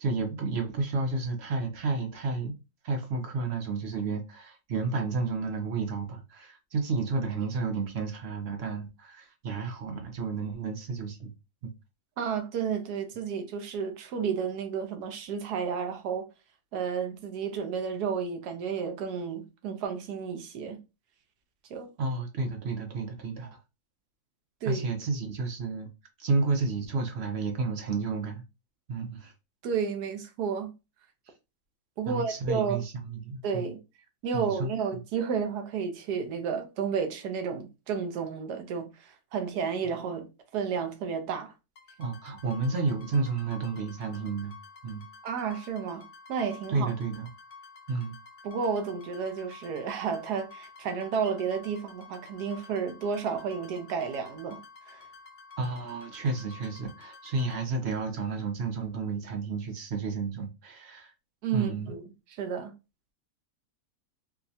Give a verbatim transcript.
就也不也不需要就是太太太太复刻那种就是原原版正宗的那个味道吧，就自己做的肯定是有点偏差的，但也还好啦，就能能吃就行。嗯啊，对对对，自己就是处理的那个什么食材呀，然后呃自己准备的肉也感觉也更更放心一些。就哦，对的对的对的对的，而对且自己就是经过自己做出来的也更有成就感。嗯，对，没错。不过然后吃的也更就香一点。嗯，对你你说。有你有机会的话，可以去那个东北吃那种正宗的，就很便宜，然后分量特别大。哦，我们这有正宗的东北餐厅的。嗯，啊，是吗？那也挺好。对的对的。嗯，不过我总觉得就是它，反正到了别的地方的话，肯定是多少会有点改良的。啊，确实确实，所以还是得要找那种正宗东北餐厅去吃最正宗。嗯，嗯，是的。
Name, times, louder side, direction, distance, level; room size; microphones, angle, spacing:
voice 1, 0.0-2.5 2.8-11.3 11.6-11.7 22.0-23.6 24.6-25.9 26.2-28.4 28.9-29.3 32.1-33.7 34.3-34.7 42.0-44.6 44.8-45.1 46.7-47.3 47.9-48.1 55.6-61.1 61.5-61.9, right 4 dB, 55° right, 0.7 m, -31 dB
voice 2, 12.2-16.3 16.7-20.8 21.7-21.9 24.6-24.8 29.6-30.7 32.0-32.8 33.4-33.8 34.2-40.3 40.5-41.5 45.2-46.9 48.4-54.6 54.9-55.0 61.4-62.0 62.4-62.7, right 6 dB, 90° right, 1.3 m, -32 dB
sound 1, 41.7-57.6, left 5 dB, 55° left, 0.9 m, -51 dB
4.6 x 2.1 x 2.6 m
omnidirectional pair, 1.7 m